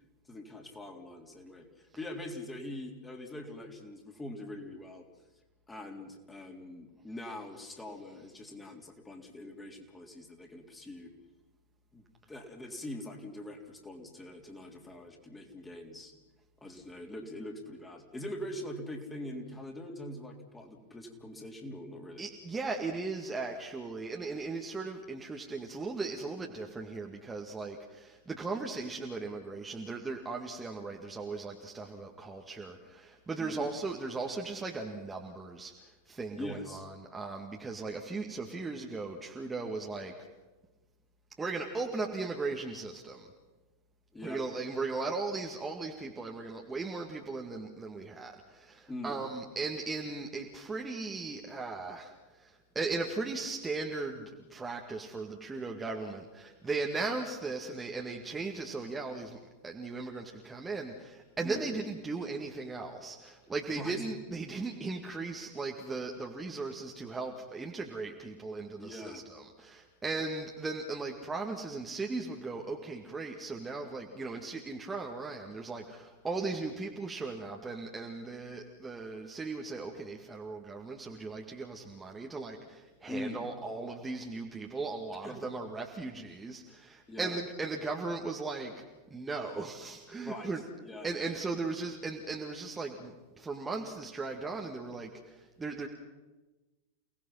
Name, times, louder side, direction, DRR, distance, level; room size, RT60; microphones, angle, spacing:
voice 1, 0.3-5.0 5.7-11.1 11.9-16.1 16.6-22.2 33.4-33.7 36.3-36.9 44.1-44.4 48.9-49.3 61.4-61.7 63.7-64.0 68.8-69.3 83.1-83.5 85.2-85.5 87.1-87.4 90.2-90.5 90.8-91.4, left 1 dB, 10° left, 2 dB, 3.5 m, -43 dB
voice 2, 22.2-40.1 41.4-43.3 44.2-88.8 89.1-90.6 91.0-95.9, right 3 dB, 15° right, 1 dB, 2.1 m, -37 dB
29.5 x 19.0 x 5.8 m, 1.1 s
figure-of-eight pair, 90°, 0 cm